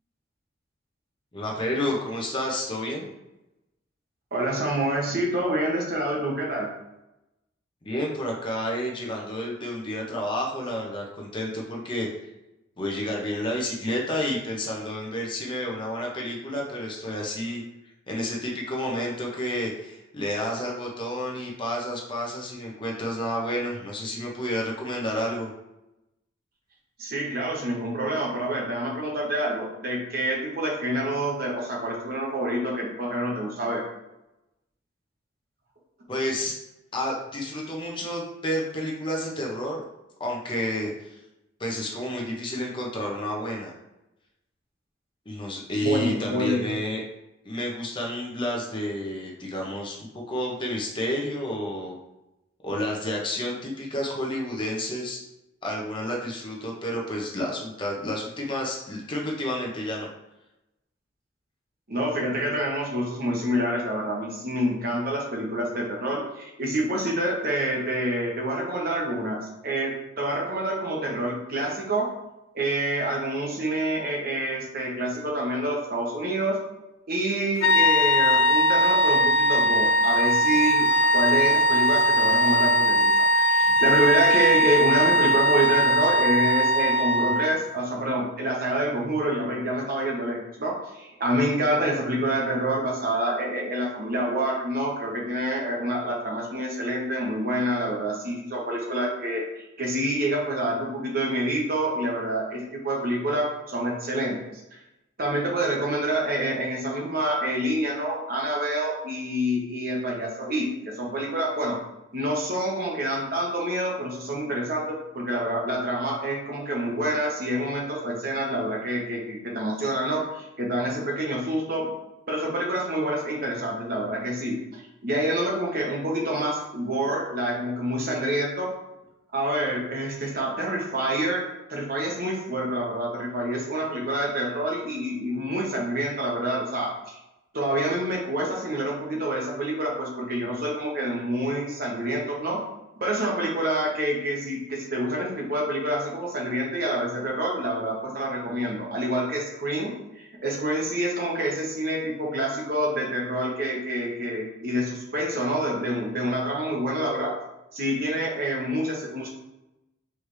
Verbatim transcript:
Hola Pedro, ¿cómo estás? ¿Todo bien? Hola Samuel, sí, todo bien de este lado, ¿y tú qué tal? Bien, por acá eh, llegando de, de un día de trabajo, la verdad contento porque voy a llegar bien en la bicicleta y pensando en ver si me veo una buena película, pero estoy así en ese típico momento que le das al botón y pasas, pasas y no encuentras nada bueno. No sé si me pudieras recomendar algo. Sí, claro, sin ningún problema, pero a ver, déjame preguntarte algo, ¿de qué tipo de género, te- o sea, cuál es tu género favorito, qué tipo de género te gusta ver? Pues ah, disfruto mucho ver películas de terror, aunque pues es como muy difícil encontrar una buena. No sé, y Bueno, también pues, me, me gustan las de, digamos, un poco de misterio o, o las de acción típicas hollywoodenses. Algunas las disfruto, pero pues las, ulta- las últimas, creo que últimamente ya no. no, fíjate que tenemos gustos muy similares, la verdad, a mí sí me encantan las películas de terror, y sí, pues sí, te, te, te, te voy a recomendar algunas. Eh, te voy a recomendar como terror clásico, eh, algún cine eh, eh, este, clásico también de los Estados Unidos, y eh, un terror, pero un poquito gore. A ver si cuál de esas películas que te voy a recomendar pues te gusta. La primera que, que una de mis películas favoritas de terror es El Conjuro tres, o sea, perdón, la saga del Conjuro, ya me, ya me estaba yendo lejos, ¿no? A mí me encanta esa película de terror basada en, en- en la familia Warren, ¿no? Creo que tiene eh, una, la trama es muy excelente, muy buena, la verdad sí, sí son películas que, que sí llegan pues a darte un poquito de miedito y la verdad, ese tipo de películas son excelentes. También te puedo recomendar eh, eh, en esa misma eh, línea, ¿no? Annabelle y, y El Payaso It, que son películas, bueno, no son como que dan tanto miedo, pero sí son interesantes porque la verdad, la trama es como que muy buena, sí hay momentos o escenas, la verdad que, que, que, que te emocionan, ¿no? Que te dan ese pequeño susto, pero son películas muy buenas e interesantes, la verdad que sí. Ya yéndome como que un poquito más gore, la, como que muy sangriento, a ver, este está Terrifier. Terrifier es muy fuerte, la verdad. Terrifier es una película de terror y, y- y muy sangrienta, la verdad. O sea, todavía a mí me cuesta asimilar un poquito ver esa película, pues porque yo no soy como que de muy sangrientos, ¿no? Pero es una película que, que, si, que si te gustan ese tipo de películas así como sangrienta y a la vez de terror, la verdad pues te la recomiendo. Al igual que Scream. Scream sí es como que ese cine tipo clásico de terror que, que, que, y de suspenso, ¿no? De, de, de una trama muy buena, la verdad. Sí tiene eh, muchas, muchas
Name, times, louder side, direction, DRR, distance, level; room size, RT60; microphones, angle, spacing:
voice 1, 1.3-3.1 7.8-12.1 12.8-17.6 18.1-25.5 36.1-36.5 36.9-39.8 40.2-41.2 41.6-43.7 45.3-47.0 47.4-52.0 52.6-55.2 55.6-60.1, left 1 dB, 25° left, -1 dB, 0.8 m, -30 dB
voice 2, 4.3-6.7 27.0-33.8 45.8-46.6 61.9-72.1 72.5-76.6 77.1-83.1 83.3-104.4 105.2-111.8 112.1-121.9 122.3-128.7 129.3-131.4 131.7-137.2 137.5-142.6 143.0-157.3 157.7-159.3, right 1 dB, 50° right, -2 dB, 1.1 m, -27 dB
sound 1, 77.6-87.6, equal, 80° left, 0.4 m, -20 dB
4.7 x 3.4 x 3.2 m, 0.92 s
head